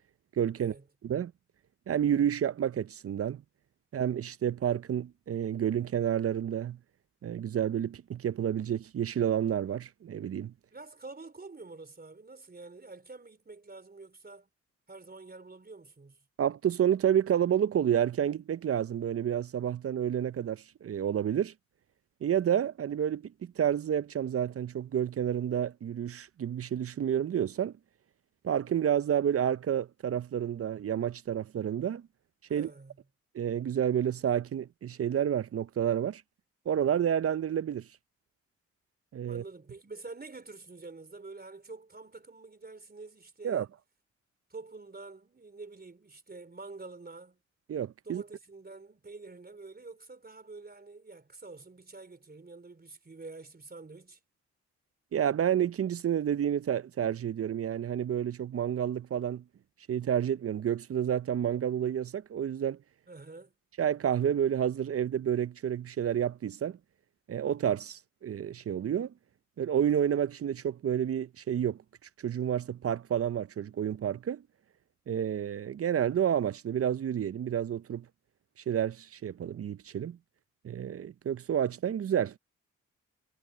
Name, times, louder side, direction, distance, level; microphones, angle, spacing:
voice 1, 0.4-0.7 1.0-1.3 1.9-3.4 3.9-6.8 7.2-10.5 16.4-21.5 22.2-27.7 28.4-32.0 32.5-32.7 33.3-36.2 36.7-37.9 39.1-39.4 43.4-43.7 47.7-48.2 55.1-59.4 59.9-62.8 63.8-66.8 67.3-69.1 69.6-71.8 72.2-74.4 75.1-78.0 78.7-80.2 80.6-82.3, right 9 dB, 50° right, 0.6 m, -29 dB
voice 2, 10.7-14.5 14.9-16.2 32.5-33.0 39.3-43.7 44.5-47.4 48.0-54.2 63.1-63.5, right 3 dB, 30° right, 3.9 m, -47 dB
cardioid pair, 55°, 30 cm